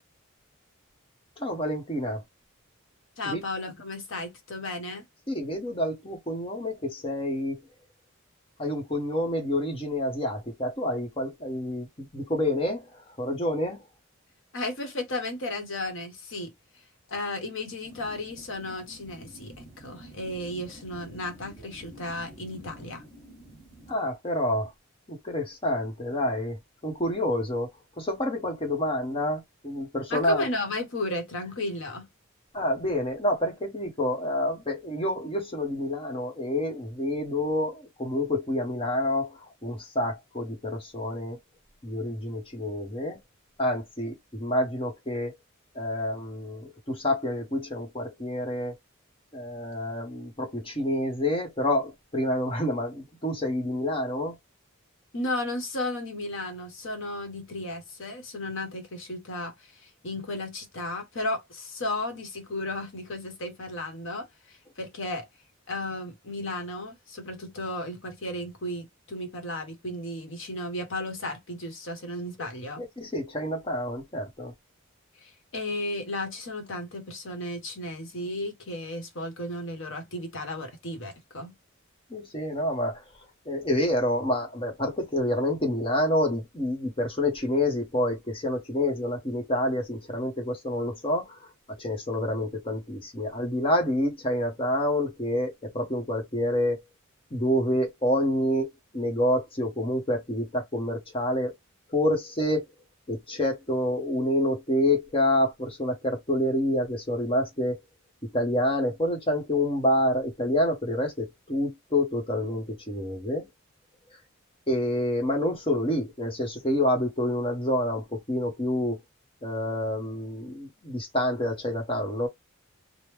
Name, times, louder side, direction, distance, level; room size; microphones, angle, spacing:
voice 1, 1.4-2.2 3.2-3.4 5.3-7.6 8.6-13.8 23.9-24.7 25.1-27.7 28.0-30.5 32.5-41.4 41.8-43.2 43.6-45.3 45.7-48.7 49.3-54.4 72.8-74.5 82.1-83.0 83.5-96.8 97.3-101.5 101.9-102.7 103.1-107.8 108.3-113.4 114.7-119.0 119.4-122.3, left 1 dB, 25° left, 0.9 m, -28 dB
voice 2, 3.2-5.0 14.5-16.5 17.1-23.0 30.1-32.1 55.1-59.5 60.0-64.3 64.8-65.3 65.7-72.8 75.2-81.5, left 1 dB, 60° left, 1.0 m, -34 dB
sound 1, 17.8-24.0, right 1 dB, 5° right, 1.8 m, -49 dB
3.4 x 2.1 x 3.1 m
head